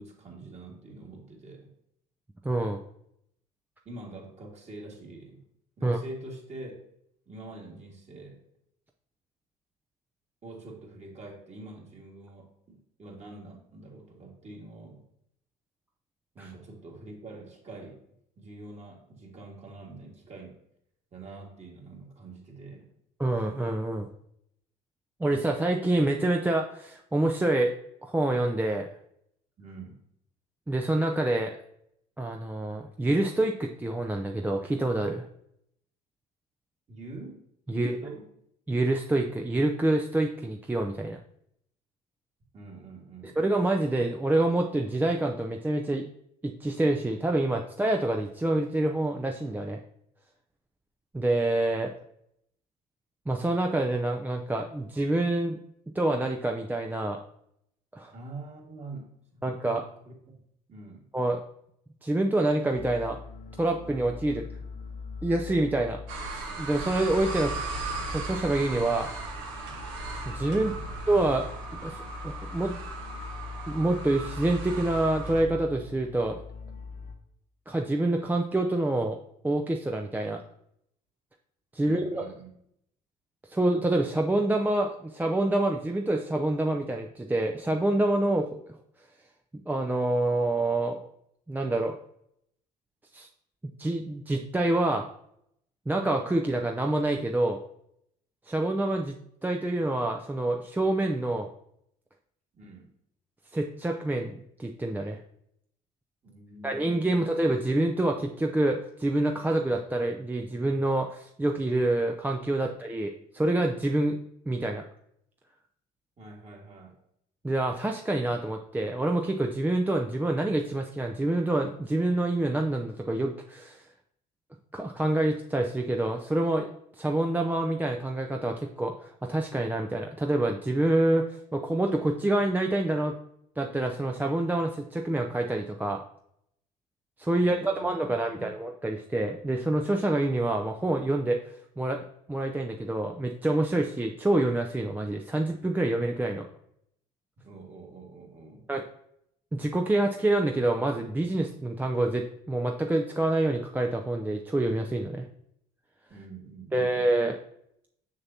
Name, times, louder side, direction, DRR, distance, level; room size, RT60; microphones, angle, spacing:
voice 1, 0.0-1.7 3.9-5.5 5.8-6.7 7.3-8.4 10.4-15.1 16.3-18.0 18.4-20.6 21.1-22.9 29.6-30.0 36.9-37.4 37.7-38.2 42.5-43.4 58.1-60.1 60.7-61.1 70.5-71.0 81.8-82.5 102.5-102.9 106.2-107.3 112.6-112.7 116.2-117.0 137.3-138.6 147.4-148.7 156.1-157.1, right 2 dB, 35° right, -1 dB, 2.0 m, -45 dB
voice 2, 2.4-2.8 5.8-6.0 23.2-24.1 25.2-27.7 28.1-28.9 30.7-31.6 32.2-35.3 37.7-38.0 38.7-41.2 43.4-46.1 46.4-49.8 51.1-51.9 53.3-55.6 55.9-57.2 58.0-58.1 59.4-59.8 61.1-61.4 62.0-63.2 63.6-64.4 65.2-66.0 66.3-67.6 68.1-69.1 70.3-70.7 71.1-71.5 71.8-71.9 72.2-72.8 73.7-76.4 77.7-79.2 79.4-80.4 81.7-82.3 83.5-88.8 89.7-91.0 91.5-91.9 93.1-93.3 93.8-95.0 95.9-97.6 98.5-99.1 99.4-101.5 103.5-105.2 106.6-114.2 114.5-114.8 117.4-123.8 124.7-126.7 127.0-133.1 133.6-136.0 137.2-141.4 141.8-142.0 142.3-146.5 148.7-148.8 149.5-155.3 156.7-157.4, right 2 dB, 10° right, 3 dB, 0.5 m, -27 dB
sound 1, 62.7-77.2, left 4 dB, 50° left, 1.0 m, -41 dB
sound 2, 66.1-75.4, right 4 dB, 75° right, 1.4 m, -37 dB
6.6 x 5.8 x 2.8 m, 0.73 s
supercardioid pair, 75°, 19 cm